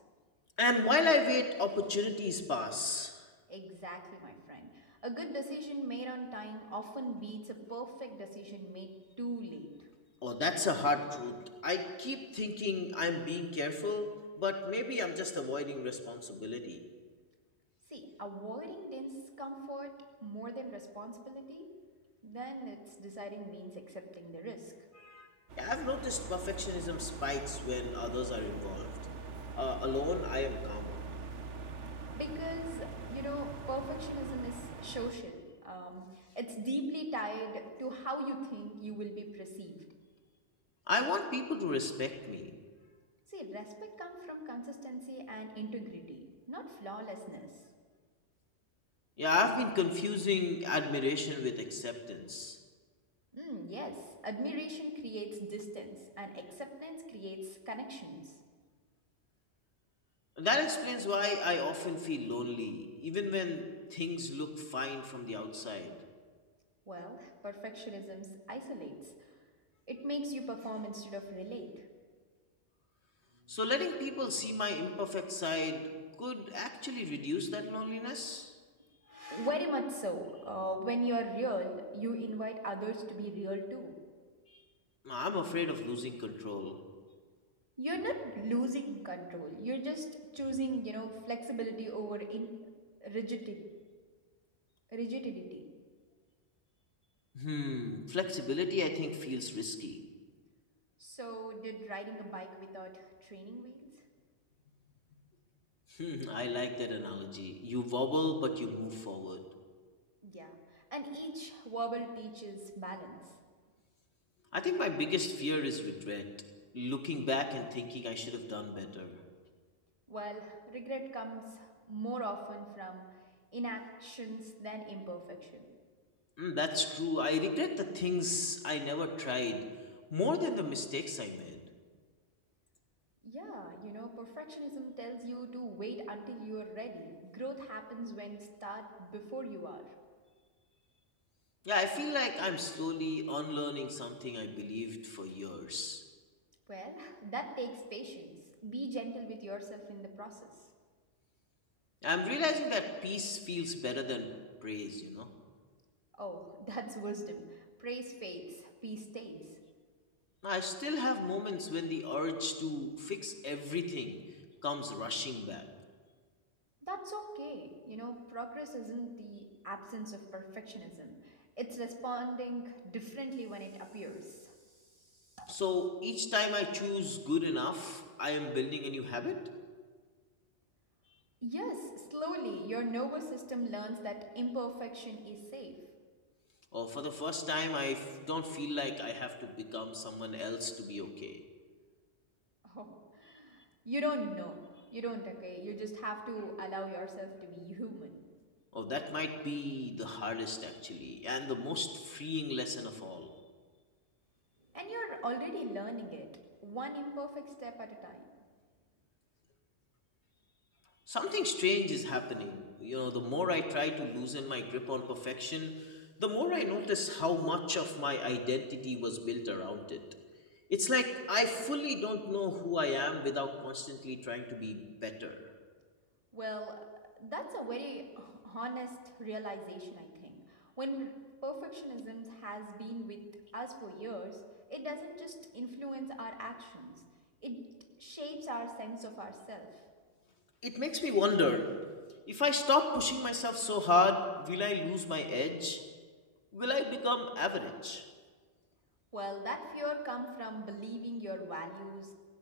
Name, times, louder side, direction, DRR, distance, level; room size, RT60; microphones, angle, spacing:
voice 1, 0.6-3.1 10.2-11.4 11.6-14.1 14.4-16.8 25.0-25.3 25.6-28.9 29.6-31.0 40.9-42.5 49.2-52.6 60.4-65.9 73.5-75.9 76.2-78.5 85.0-86.8 97.3-100.0 105.9-109.4 114.5-116.3 116.7-119.2 126.4-129.6 130.1-131.6 141.7-146.0 152.0-154.3 154.6-155.3 160.4-164.2 164.6-165.7 175.5-179.4 186.7-191.4 198.7-203.3 211.1-220.0 220.7-225.5 240.6-241.7 242.3-245.8 246.5-248.0, left 3 dB, 65° left, 6 dB, 2.1 m, -34 dB
voice 2, 3.5-8.9 9.2-9.7 17.9-19.9 20.2-21.7 22.2-24.7 32.1-39.8 43.3-47.5 53.3-58.3 66.9-69.3 69.9-71.9 73.4-73.6 79.1-83.9 87.8-90.1 90.3-92.5 93.0-93.6 94.9-95.6 101.0-103.8 110.2-113.2 120.1-123.0 123.5-125.6 133.2-139.9 146.7-148.3 148.6-150.5 156.2-159.5 166.8-174.5 175.4-175.5 181.4-185.8 192.6-194.6 194.9-198.2 204.7-206.3 206.6-208.2 226.3-226.8 227.2-231.2 231.4-233.2 233.5-234.4 234.7-236.9 237.4-237.6 238.0-239.7 249.1-252.1, right 1 dB, 30° right, 3 dB, 2.3 m, -40 dB
sound 1, 25.5-35.1, right 4 dB, 80° right, 1.4 m, -43 dB
17.5 x 17.0 x 9.7 m, 1.5 s
omnidirectional pair, 1.2 m